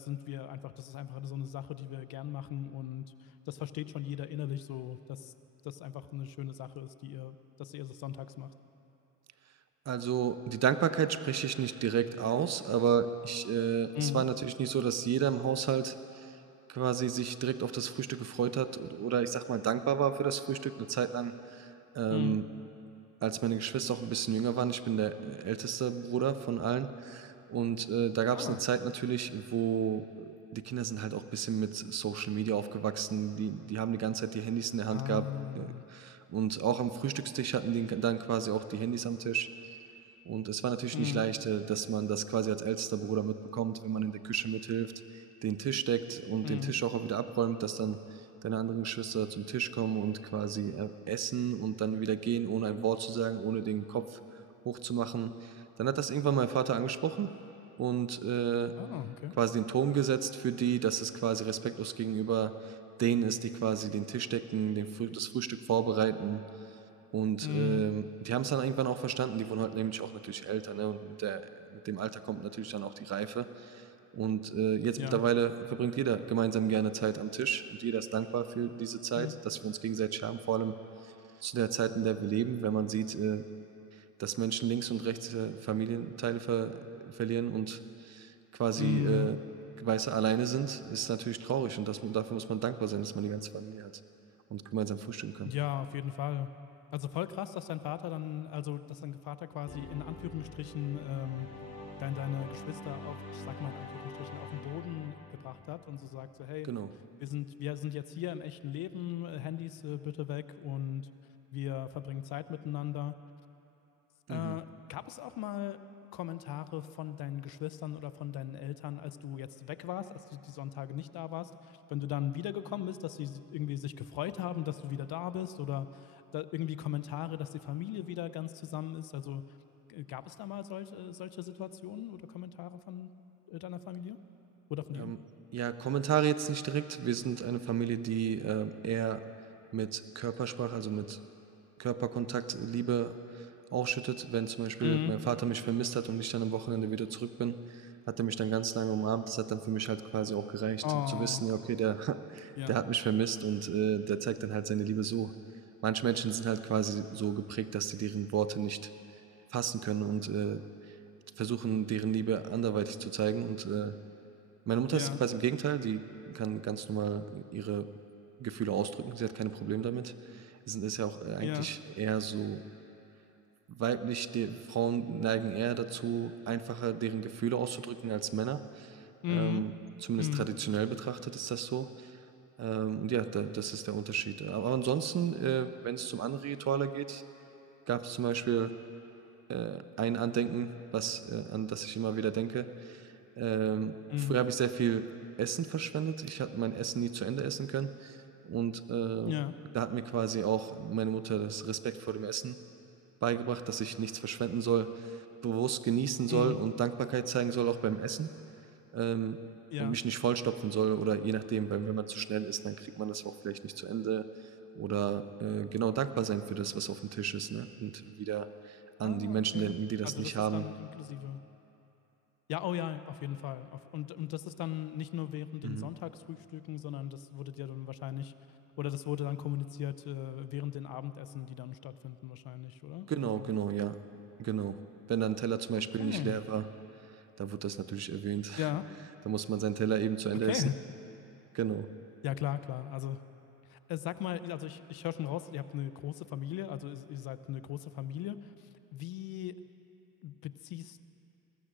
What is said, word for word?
sind wir einfach, das ist einfach so eine Sache, die wir gern machen und das versteht schon jeder innerlich so, dass das einfach eine schöne Sache ist, die ihr, dass ihr das sonntags macht. Also die Dankbarkeit spreche ich nicht direkt aus, aber ich, äh, es war Mhm. natürlich nicht so, dass jeder im Haushalt quasi sich direkt auf das Frühstück gefreut hat oder ich sag mal dankbar war für das Frühstück. Eine Zeit lang, ähm, Mhm. als meine Geschwister auch ein bisschen jünger waren, ich bin der äh, älteste Bruder von allen und äh, da gab es eine Ah. Zeit natürlich, wo die Kinder sind halt auch ein bisschen mit Social Media aufgewachsen, die, die haben die ganze Zeit die Handys in der Hand gehabt äh, Ah. und auch am Frühstückstisch hatten die dann quasi auch die Handys am Tisch. Und es war natürlich nicht Mhm. leicht, äh, dass man das quasi als ältester Bruder mitbekommt, wenn man in der Küche mithilft, den Tisch deckt und den Mhm. Tisch auch wieder abräumt, dass dann deine anderen Geschwister zum Tisch kommen und quasi äh, essen und dann wieder gehen, ohne ein Wort zu sagen, ohne den Kopf hochzumachen. Dann hat das irgendwann mein Vater angesprochen und äh, Ah, okay. quasi den Ton gesetzt für die, dass es quasi respektlos gegenüber denen ist, die quasi den Tisch decken, den, Früh- das Frühstück vorbereiten. Und Mhm. ähm, die haben es dann irgendwann auch verstanden. Die wurden halt nämlich auch natürlich älter, ne? Und mit, der, mit dem Alter kommt natürlich dann auch die Reife. Und äh, jetzt Ja. mittlerweile verbringt jeder gemeinsam gerne Zeit am Tisch und jeder ist dankbar für diese Mhm. Zeit, dass wir uns gegenseitig haben, vor allem zu der Zeit, in der wir leben, wenn man sieht, äh, dass Menschen links und rechts äh, Familienteile ver verlieren und quasi äh, Mhm. weiße alleine sind, ist natürlich traurig und das, dafür muss man dankbar sein, dass man die ganze Familie hat und gemeinsam frühstücken kann. Ja, auf jeden Fall. Also voll krass, dass dein Vater dann, also dass dein Vater quasi in Anführungsstrichen ähm, dein, deine Geschwister auf, ich sag mal in Anführungsstrichen, auf den Boden gebracht hat und so sagt so, hey, Genau. wir sind, wir sind jetzt hier im echten Leben, äh, Handys äh, bitte weg und wir verbringen Zeit miteinander. Äh, Mhm. Gab es auch mal Kommentare von deinen Geschwistern oder von deinen Eltern, als du jetzt weg warst, als du die Sonntage nicht da warst, wenn du dann wiedergekommen bist, dass sie s- irgendwie sich gefreut haben, dass du wieder da bist oder da irgendwie Kommentare, dass die Familie wieder ganz zusammen ist? Also äh, gab es da mal solche, solche Situationen oder Kommentare von äh, deiner Familie oder von dir? Ähm, ja, Kommentare jetzt nicht direkt. Wir sind eine Familie, die ähm, eher mit Körpersprache, also mit Körperkontakt Liebe ausschüttet. Wenn zum Beispiel mein Mhm. Vater mich vermisst hat und ich dann am Wochenende wieder zurück bin, hat er mich dann ganz lange umarmt. Das hat dann für mich halt quasi auch gereicht, zu wissen, ja, Oh, okay, der, der ja. hat mich vermisst und äh, der zeigt dann halt seine Liebe so. Manche Menschen sind halt quasi so geprägt, dass sie deren Worte nicht fassen können und äh, versuchen, deren Liebe anderweitig zu zeigen. Und äh, meine Mutter ist Ja. quasi im Gegenteil, die kann ganz normal ihre Gefühle ausdrücken, sie hat keine Probleme damit. Es ist ja auch äh, Ja. eigentlich eher so weiblich, die Frauen neigen eher dazu, einfacher deren Gefühle auszudrücken als Männer. Ähm, Mhm. zumindest Mhm. traditionell betrachtet ist das so. Ähm, und ja, da, das ist der Unterschied. Aber ansonsten, äh, wenn es zum anderen Rituale geht, gab es zum Beispiel äh, ein Andenken, was, äh, an das ich immer wieder denke. Ähm, früher habe ich Mhm. sehr viel Essen verschwendet. Ich habe mein Essen nie zu Ende essen können. Und äh, Ja. da hat mir quasi auch meine Mutter das Respekt vor dem Essen beigebracht, dass ich nichts verschwenden soll, bewusst genießen soll und Mhm. Dankbarkeit zeigen soll, auch beim Essen. Ähm, und Ja. mich nicht vollstopfen soll oder je nachdem, weil wenn man zu schnell isst, dann kriegt man das auch vielleicht nicht zu Ende. Oder äh, genau dankbar sein für das, was auf dem Tisch ist, ne? Und wieder an die Ah, Menschen okay. denken, die das Also nicht das ist dann haben. inklusive. Ja, oh ja, auf jeden Fall. Auf, und, und das ist dann nicht nur während den Mhm. Sonntagsfrühstücken, sondern das wurde dir dann wahrscheinlich, oder das wurde dann kommuniziert äh, während den Abendessen, die dann stattfinden wahrscheinlich, oder? Genau, Also, genau, ja, genau. Wenn dann 'n Teller zum Beispiel nicht leer hm, war, da wird das natürlich erwähnt. ja, Da muss man seinen Teller eben zu Ende okay. essen. Genau. Ja, klar, klar. Also Äh, sag mal, also ich, ich höre schon raus, ihr habt eine große Familie, also ihr ihr seid eine große Familie. Wie beziehst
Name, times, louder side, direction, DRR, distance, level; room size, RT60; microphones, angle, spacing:
voice 1, 0.0-5.3 5.6-8.5 13.9-14.2 22.1-22.4 28.3-28.6 34.9-35.8 40.9-41.3 46.4-46.7 58.8-59.3 67.4-67.8 75.0-75.2 79.2-79.3 88.8-89.3 95.4-96.5 96.9-101.5 102.0-106.7 107.2-111.1 111.5-113.1 114.3-115.8 116.1-129.4 129.9-133.1 133.5-134.2 134.7-135.1 144.8-145.1 150.8-151.4 152.6-152.8 164.9-165.2 171.4-171.7 179.2-179.7 180.2-180.5 194.1-194.4 199.3-199.5 206.3-206.6 209.7-210.0 219.0-219.8 220.0-221.4 222.5-228.3 228.8-233.5 236.0-236.4 238.6-238.9 240.4-240.8 242.2-243.2 243.7-248.5 248.9-249.6 250.2-251.0, left 13 dB, 55° left, 13 dB, 0.7 m, -37 dB
voice 2, 9.9-16.4 16.7-22.5 23.2-35.3 35.5-39.5 40.3-54.2 54.7-57.4 57.8-58.8 59.4-66.4 67.1-73.8 74.1-80.7 81.0-81.1 81.4-83.5 84.2-88.3 88.6-89.4 89.8-93.9 94.5-95.5 106.7-106.9 114.3-114.6 135.0-135.2 135.5-139.2 139.7-141.2 141.8-143.5 143.7-150.8 151.1-155.3 155.8-158.8 159.5-160.6 161.4-163.9 164.7-167.9 168.4-172.6 173.7-179.0 179.3-179.7 180.1-182.1 182.6-187.2 187.9-188.8 189.5-194.0 194.3-195.1 195.4-198.2 198.4-199.3 199.7-202.6 203.2-208.3 208.9-209.4 209.8-214.3 214.7-220.6 225.6-225.9 233.1-234.0 234.4-234.8 235.1-236.6 237.4-238.7 239.3-240.6 241.5-241.9, right 9 dB, 35° right, 12 dB, 0.7 m, -32 dB
sound 1, 99.7-106.1, left 2 dB, 35° left, 3.9 m, -46 dB
23.0 x 19.5 x 2.5 m, 2.9 s
hypercardioid pair, 60°, 45 cm